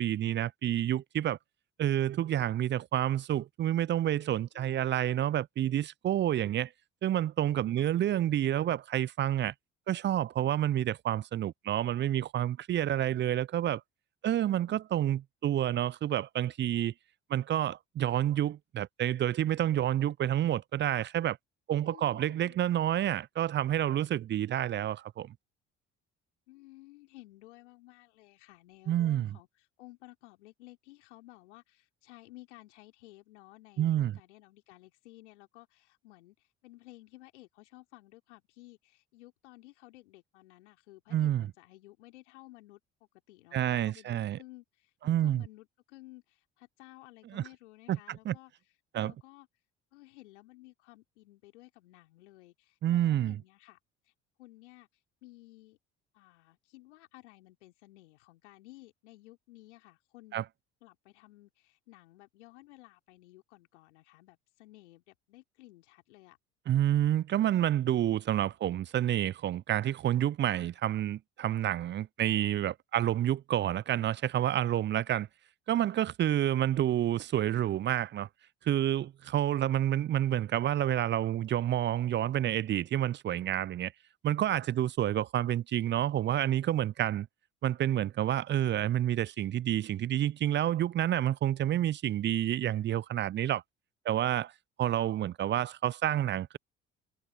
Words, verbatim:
ปีนี้นะปียุคที่แบบเออทุกอย่างมีแต่ความสุขไม่ไม่ต้องไปสนใจอะไรเนาะแบบปีดิสโกอย่างเงี้ยซึ่งมันตรงกับเนื้อเรื่องดีแล้วแบบใครฟังอะก็ชอบเพราะว่ามันมีแต่ความสนุกเนาะมันไม่มีความเครียดอะไรเลยแล้วก็แบบเออมันก็ตรงตัวเนาะคือแบบบางทีมันก็ย้อนยุคแบบในโดยที่ไม่ต้องย้อนยุคไปทั้งหมดก็ได้แค่แบบองค์ประกอบเล็กๆน้อยๆอะก็ทำให้เรารู้สึกดีได้แล้วอะครับผมอืมเห็นด้วยมากๆเลยค่ะในอืมเรื่องขององค์ประกอบเล็กๆที่เขาแบบว่าใช้มีการใช้เทปเนาะในอืมเรื่อง Guardians of the Galaxy เนี่ยแล้วก็เหมือนเป็นเพลงที่พระเอกเขาชอบฟังด้วยความที่ยุคตอนที่เขาเด็กๆตอนนั้นน่ะคือพระเอกอืมมันจะอายุไม่ได้เท่ามนุษย์ปกติเนาะใช่เพราะเขาเป็นลูกครึ่งๆอืม ลูกครึ่งมนุษย์ลูกครึ่งพระเจ้าอะไรก็ไม่รู้นะคะแล้วก็ ครับเราก็เออเห็นแล้วมันมีความอินไปด้วยกับหนังเลยอืแล้วมอย่างเงี้ยค่ะคุณเนี่ยมี อ่าคิดว่าอะไรมันเป็นเสน่ห์ของการที่ในยุคนี้อะค่ะคนแบบครับกลับไปทำหนังแบบย้อนเวลาไปในยุคก่อนๆนะคะแบบเสน่ห์แบบได้กลิ่นชัดเลยอะอืมก็มันมันดูสำหรับผมเสน่ห์ของการที่คนยุคใหม่ทำทำหนังในแบบอารมณ์ยุคก่อนแล้วกันเนาะใช้คำว่าอารมณ์แล้วกันก็มันก็คือมันดูสวยหรูมากเนาะคือเขาแล้วมันมันมันเหมือนกับว่าเราเวลาเรายมองย้อนไปในอดีตที่มันสวยงามอย่างเงี้ยมันก็อาจจะดูสวยกว่าความเป็นจริงเนาะผมว่าอันนี้ก็เหมือนกันมันเป็นเหมือนกับว่าเออมันมีแต่สิ่งที่ดีสิ่งที่ดีจริงๆแล้วยุคนั้นน่ะมันคงจะไม่มีสิ่งดีอย่างเดียวขนาดนี้หรอกแต่ว่าพอเราเหมือนกับว่าเขาสร้างหนัง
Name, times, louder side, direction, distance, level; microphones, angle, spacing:
voice 1, 0.0-1.4 1.8-6.7 7.0-9.5 9.9-13.8 14.2-16.9 17.3-21.4 21.7-25.3 28.9-29.4 33.8-34.2 41.1-41.5 43.5-44.4 45.1-45.4 47.3-47.4 47.9-48.4 48.9-49.1 52.8-53.4 60.3-60.4 66.7-75.3 75.7-78.3 78.6-83.9 84.2-87.3 87.6-93.6 94.1-94.5 94.8-96.6, right 11 dB, 30° right, 0.5 m, -29 dB
voice 2, 4.5-5.3 7.8-7.9 21.8-22.6 26.5-48.5 49.0-49.5 49.9-53.8 54.0-54.1 54.4-54.9 55.2-55.8 56.1-60.5 60.8-66.4, left 19 dB, 75° left, 3.2 m, -55 dB
figure-of-eight pair, 55°, 35 cm